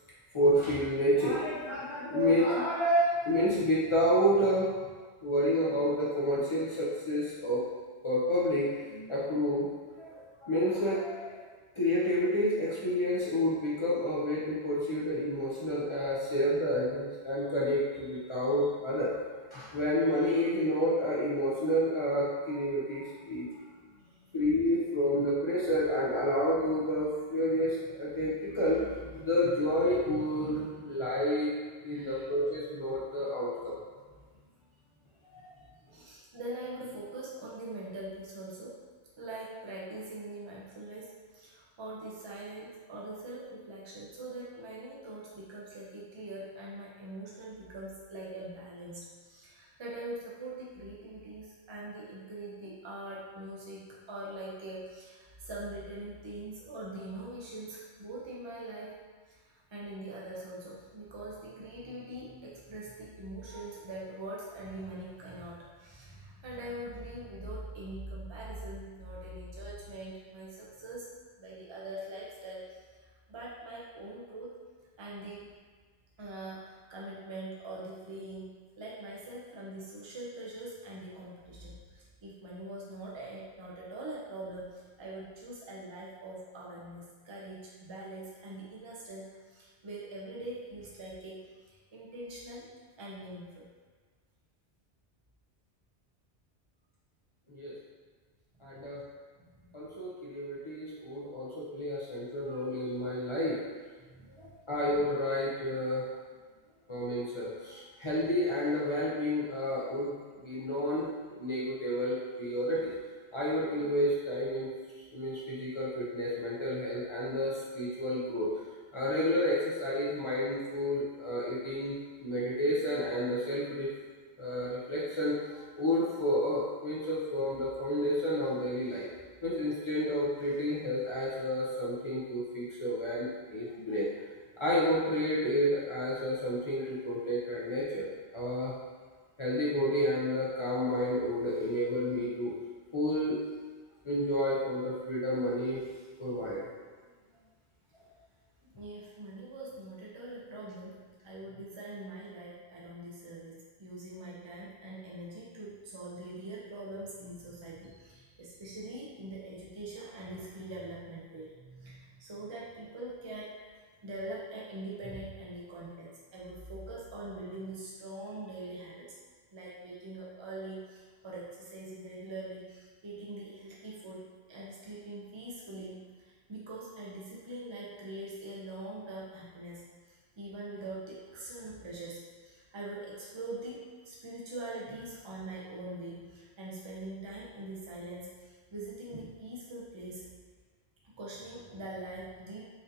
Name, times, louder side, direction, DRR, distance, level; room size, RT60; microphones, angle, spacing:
voice 1, 0.3-4.7 5.2-7.6 8.0-9.7 10.0-11.4 11.8-19.1 19.5-23.5 24.3-31.5 31.8-33.7 35.2-35.4 97.5-97.7 98.6-99.0 99.7-103.6 104.4-106.0 106.9-110.2 110.4-111.1 111.4-112.9 113.3-114.7 115.1-118.5 118.9-123.9 124.4-129.1 129.4-134.1 134.6-138.1 138.3-138.7 139.4-142.5 142.9-143.4 144.0-145.8 146.2-146.6, equal, 45° left, -7 dB, 0.4 m, -30 dB
voice 2, 31.9-32.2 35.9-38.8 39.2-53.8 54.1-58.9 59.3-71.1 71.4-72.8 73.3-74.5 75.0-75.5 76.2-92.7 93.0-93.6 99.4-99.7 104.1-104.5 148.8-151.0 151.2-163.7 164.0-169.1 169.5-190.3 191.0-192.6, right 2 dB, 50° right, -5 dB, 0.3 m, -43 dB
4.1 x 2.6 x 2.6 m, 1.5 s
omnidirectional pair, 1.2 m